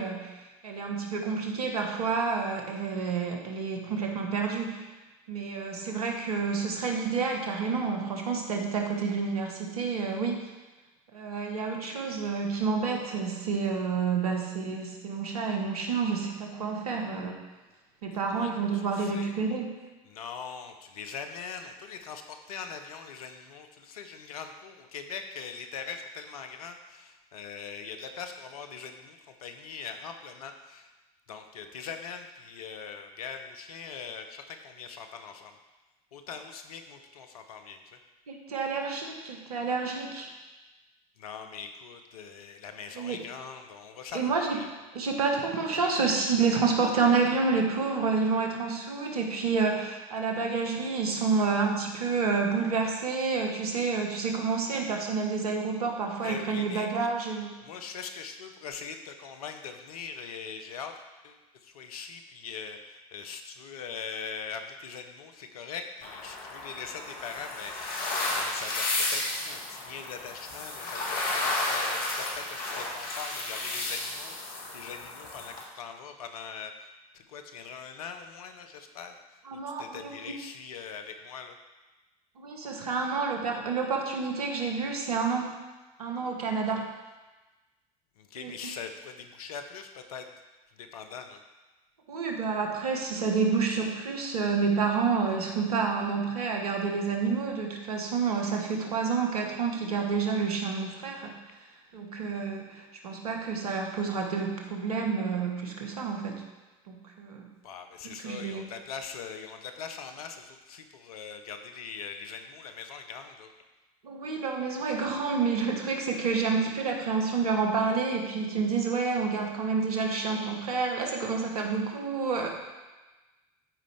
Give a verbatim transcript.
heu, elle est un petit peu compliquée parfois, heu, elle est elle est complètement perdue. Mais, heu, c'est vrai que ce serait l'idéal carrément, hein. Franchement, si tu habites à côté de l'université, heu, oui. Heu, il y a autre chose, heu, qui m'embête, c'est, heu, bah, c'est c'est mon chat et mon chien, je sais pas quoi en faire, heu. Mes parents, ils vont Comment tu devoir les fais? récupérer. Non, tu les amènes, on peut les transporter en avion, les animaux. Tu le sais, j'ai une grande cour. Au Québec, euh, les terrains sont tellement grands. euh, Il y a de la place pour avoir des animaux de compagnie euh, amplement. Donc, euh, t'es amènes, puis euh, regarde, nos chiens, euh, je suis certain qu'on vient s'entendre ensemble. Autant aussi bien que moi, plutôt, on s'entend bien, tu sais. Et tu allergique, t'es allergique. Non, mais écoute, euh, la maison est Et grande, on va et moi, s'arranger. j'ai j'ai pas trop confiance aussi de les transporter en avion. Les pauvres, ils vont être en soute et puis, heu, à la bagagerie, ils sont, heu, un petit peu, heu, bouleversés, heu, tu sais, heu, tu sais comment c'est, le personnel des aéroports, parfois, ils Ben prennent oui, les mais écoute, bagages et ils moi je fais ce que je peux pour essayer de te convaincre de venir et j'ai hâte que tu sois ici. Puis euh, euh, si tu veux euh, amener tes animaux, c'est correct. Puis si tu veux les laisser à tes parents, ben euh, ça leur peut-être aussi un petit lien d'attachement. Là, ça, ça, ça, ça leur fait un petit réconfort de garder les animaux, tes animaux pendant que tu t'en vas, pendant euh, c'est quoi, tu viendras un an au moins, là, j'espère, ou tu maman, oui, t'établirais oui. ici euh, avec moi, là. Oui, ce serait un an. L'oppor- L'opportunité que j'ai vue, c'est un an. Un an au Canada. OK, mais si ça pourrait déboucher à plus, peut-être, tout dépendant, là. Oui, bah après, si ça débouche sur plus, euh, mes parents, euh, ils seront pas à un an près à garder les animaux. De toute façon, euh, ça fait trois ans, quatre ans qu'ils gardent déjà le chien de mon frère. Donc, euh, je pense pas que ça leur posera de problème, euh, plus que ça, en fait. Donc, euh, Bah, ben c'est ça, puisque ils ont de j'ai... la place, euh, ils ont de la place en masse, eux autres aussi, pour euh, garder les, euh, les animaux. La maison est grande, là. Oui, leur maison est grande, mais le truc, c'est que j'ai un petit peu l'appréhension de leur en parler et puis qu'ils me disent, ouais, on garde quand même déjà le chien de ton frère. Là, ça commence à faire beaucoup. euh.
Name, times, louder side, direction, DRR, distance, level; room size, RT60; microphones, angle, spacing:
voice 1, 0.0-4.8 5.3-10.5 11.1-17.4 18.0-19.7 38.3-40.3 42.9-43.2 44.1-44.6 44.9-57.6 79.4-80.3 82.4-85.5 86.0-86.9 88.4-88.5 92.1-101.4 101.9-106.4 106.9-107.4 108.0-108.7 114.0-122.5, right 5 dB, 85° right, 2 dB, 1.3 m, -29 dB
voice 2, 18.1-18.5 18.9-19.3 20.1-30.9 31.3-35.5 36.1-38.0 41.2-44.7 56.2-57.1 57.6-74.4 74.7-76.9 77.1-79.2 79.8-81.6 88.2-90.3 90.8-91.4 107.6-113.5, left 6 dB, 80° left, 7 dB, 0.8 m, -42 dB
sound 1, 66.0-75.6, left 2 dB, 50° left, 2.0 m, -33 dB
13.0 x 5.1 x 3.5 m, 1.2 s
hypercardioid pair, 70°, 19 cm